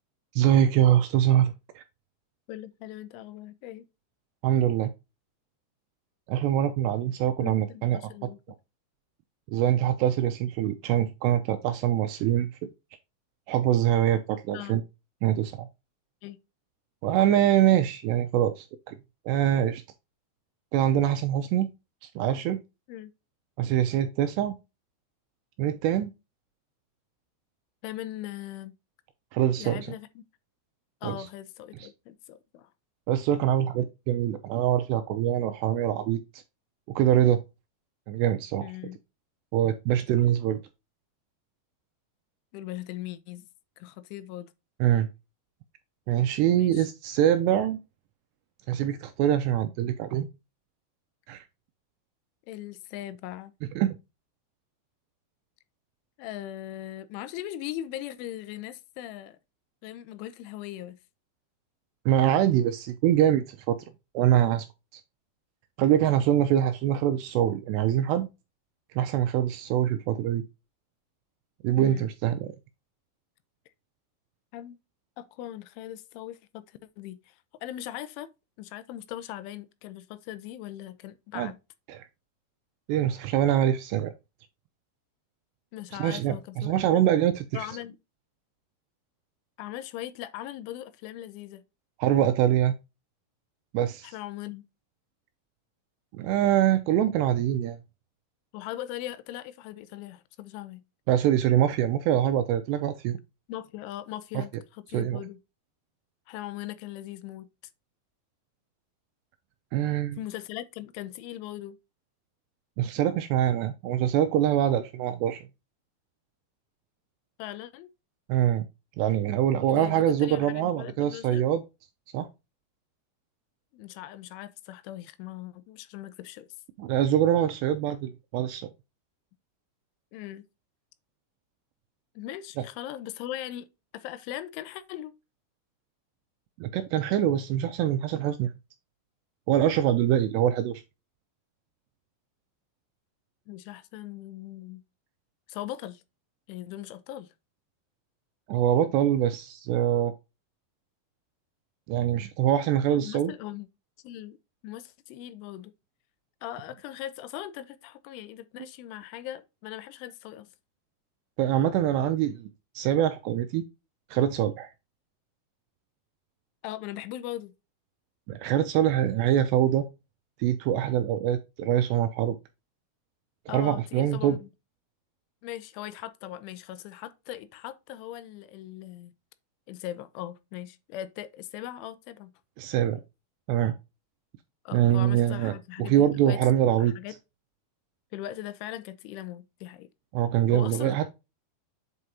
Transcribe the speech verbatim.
ازيك يا استاذ عمر؟ كله حلو، انت اخبارك ايه؟ الحمد لله. اخر مره كنا قاعدين سوا كنا كنت بنتخانق عن بتواصل من حط ازاي انت حاطه ياسر ياسين في الشانل في القناه بتاعت احسن ممثلين في الحقبه الذهبيه بتاعت اه. ألفين واتنين وتسعين. ايه. وما ماشي يعني خلاص اوكي اه قشطه. كان عندنا حسن حسني العاشر، مم. ياسر ياسين التاسع، من التامن كمان آه، خالد الصاوي صح؟ لعبنا في اه بس خالد الصاوي، طيب خالد الصاوي صح. بس هو كان عامل حاجات جميله، كان عامل في يعقوبيان وحرامية العبيط وكده رضا. كان جامد الصراحه في الفترة مم. دي. هو باش تلميذ برضه. دول باشا تلميذ كان خطير برضه. مم. ماشي. ماشي. السابع هسيبك تختاري عشان أعدلك عليه. السابع. آه معرفش ليه مش بيجي في بالي غير, غير ناس آه، غير مجهولة الهوية بس. ما عادي بس يكون جامد في الفترة وأنا هسكت. خلي بالك احنا وصلنا فين؟ احنا وصلنا خالد الصاوي، يعني عايزين حد كان أحسن من خالد الصاوي في الفترة دي. دي بوينت مم. مش سهلة يعني. حد أقوى من خالد الصاوي في الفترة دي. أنا مش عارفة مش عارفة مصطفى شعبان كان في الفترة دي ولا كان عادي. بعد. إيه مصطفى شعبان عمل إيه في السابع؟ مش مصطفى ش- عارفة هو لا، كان في مصطفى الفترة شعبان بقى جامد في هو التلفزيون. عمل عمل شوية، لأ عمل برضه أفلام لذيذة. حرب إيطاليا احنا بس. عمرنا. آه كلهم كانوا عاديين يعني. وحرب إيطاليا طلع ايه في حرب إيطاليا مصطفى شعبان؟ لا سوري سوري، مافيا مافيا ولا حرب إيطاليا؟ قلت لك واحد فيهم. مافيا، اه مافيا مافيا كان خطير سوري مافيا. برضه. احنا عمرنا كان لذيذ موت. في مم. المسلسلات كان كان تقيل برضه. المسلسلات مش معانا، المسلسلات كلها بعد ألفين وحداشر. فعلا. امم يعني من اول ايه هو ده، اول انت حاجه كنت الزوجه لي حاجة الرابعه، بعد بعد كده كده مثلا. الصياد. صح. مش ع... مش عارف الصراحة تواريخ، ما مش عشان ما اكذبش بس. لا الزوجه الرابعه والصياد بعد ال- بعد الصياد. امم ماشي لا خلاص، بس هو يعني في أفلام كان حلو. ده كان كان حلو بس مش احسن من حسن حسني. هو الاشرف عبد الباقي اللي هو ال حداشر. مش أحسن من، بس هو بطل، يعني دول مش أبطال. هو بطل بس آه يعني مش طب هو احسن من خالد هو الصاوي. ممثل هو ممثل ممثل تقيل برضه. اه اكتر من خالد اصلا، انت بتتحكم يعني انت بتناقشي مع حاجه، ما انا ما بحبش خالد الصاوي اصلا. عامه انا عندي السابع في قائمتي خالد صالح. اه ما انا بحبوش برضه. خالد صالح هي فوضى، تيتو، احلى الاوقات، رئيس عمر حرب. اربع اه تقيل افلام توب. طبعا. ماشي هو يتحط طبعا، ماشي خلاص يتحط يتحط هو ال ال السابع، اه ماشي الت- السابع، اه السابع. السابع تمام. اه هو عمل يعني آه، صراحة حاجات وفي برضه اوقات، حرامي العبيط. حاجات في الوقت ده فعلا كانت تقيلة موت، دي حقيقة. هو كان هو جامد لغاية اصلا حتى.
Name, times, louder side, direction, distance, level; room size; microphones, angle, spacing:
voice 1, 0.3-1.8 4.4-4.9 6.3-8.0 9.5-12.7 13.5-14.8 15.2-15.7 17.0-19.0 19.3-19.8 20.7-21.7 22.0-22.6 23.6-24.6 25.6-26.1 29.3-29.9 31.0-31.2 31.7-31.9 33.1-36.4 37.0-37.4 38.1-38.7 39.5-40.6 44.8-45.1 46.1-47.8 48.7-50.3 51.3-51.5 53.8-54.0 62.1-63.8 64.1-64.7 64.9-65.0 65.8-68.3 69.0-70.4 71.6-72.6 81.3-81.5 81.9-82.1 82.9-84.1 86.0-87.7 92.0-92.7 93.7-94.1 96.1-97.8 101.1-103.2 104.3-104.4 104.9-105.2 109.7-110.2 112.8-115.4 118.3-118.7 119.0-121.6 122.1-122.3 126.8-128.7 132.6-132.7 136.6-138.5 139.5-140.8 148.5-150.1 151.9-153.3 161.4-162.5 162.8-163.7 164.1-164.7 168.3-169.9 170.4-172.4 173.5-174.4 182.6-183.0 183.5-183.7 184.7-187.0 190.1-191.1, right 11 dB, 80° right, 2.5 m, -24 dB
voice 2, 2.5-3.9 7.4-8.4 14.5-14.8 16.2-16.4 22.9-23.1 27.8-28.7 29.6-30.2 31.0-32.7 38.6-39.0 40.2-40.3 42.5-43.5 43.8-44.5 46.5-46.9 52.5-53.5 56.2-59.4 59.8-61.0 71.7-72.1 74.5-74.8 75.2-77.4 77.6-78.3 78.6-81.6 85.7-87.0 87.5-88.0 89.6-91.6 94.0-94.6 98.5-100.8 103.5-105.4 106.3-107.5 110.2-111.8 117.4-117.9 119.7-121.5 123.7-126.5 130.1-130.5 132.2-133.7 133.9-135.1 143.5-144.8 145.5-146.0 146.5-147.3 152.9-153.7 154.0-154.4 154.6-155.7 156.4-160.5 166.6-167.5 173.5-174.5 175.4-179.1 179.7-182.3 184.7-186.4 186.8-187.1 188.1-189.9 190.5-191.0, left 13 dB, 85° left, 3.1 m, -39 dB
8.0 x 4.8 x 2.7 m
omnidirectional pair, 5.4 m